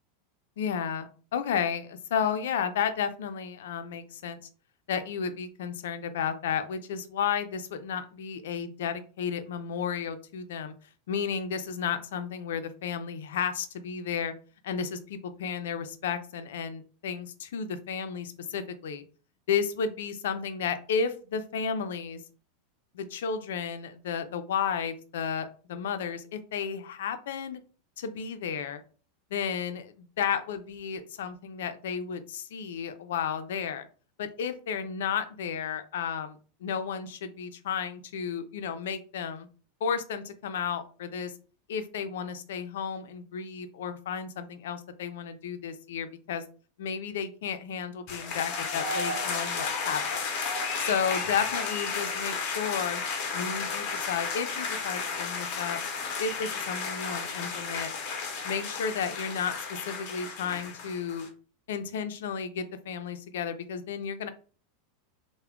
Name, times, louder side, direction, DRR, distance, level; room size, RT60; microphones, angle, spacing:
voice 1, 0.6-4.4 4.9-10.7 11.1-14.3 14.6-19.0 19.5-22.2 22.9-27.6 28.0-28.8 29.3-33.9 34.2-39.5 39.8-41.3 41.7-46.4 46.8-50.3 50.8-53.0 53.3-55.8 56.2-57.9 58.4-61.3 61.7-64.3, left 7 dB, 85° left, 10 dB, 0.4 m, -33 dB
sound 1, 48.1-61.3, left 5 dB, 40° left, 0.6 m, -33 dB
2.3 x 2.1 x 3.5 m, 0.38 s
supercardioid pair, 175°, 0 cm